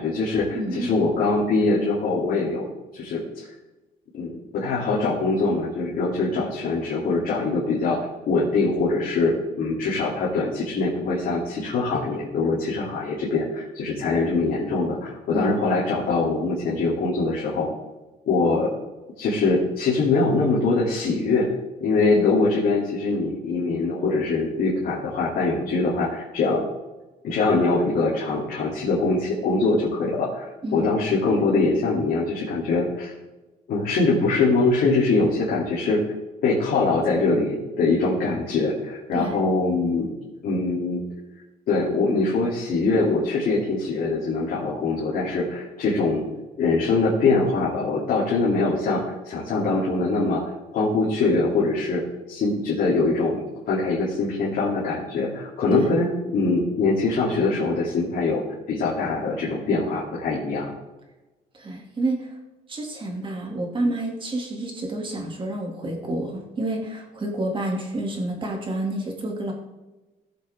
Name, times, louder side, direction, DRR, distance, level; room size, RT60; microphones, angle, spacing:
voice 1, 0.0-2.6 2.9-3.5 4.1-8.0 8.3-17.7 18.2-18.7 19.2-21.5 21.8-26.6 27.2-33.1 33.7-36.0 36.4-40.1 40.4-41.0 41.7-46.2 46.6-50.4 50.7-53.4 53.7-58.4 58.7-60.7, left 3 dB, 60° left, -6 dB, 3.0 m, -23 dB
voice 2, 0.5-0.9 15.3-15.6 22.1-22.3 30.6-30.9 39.1-39.4 55.7-55.8 61.6-62.3 62.7-69.5, right 1 dB, 30° right, 1 dB, 2.5 m, -29 dB
16.5 x 6.9 x 3.6 m, 1.1 s
cardioid pair, 110°, 17 cm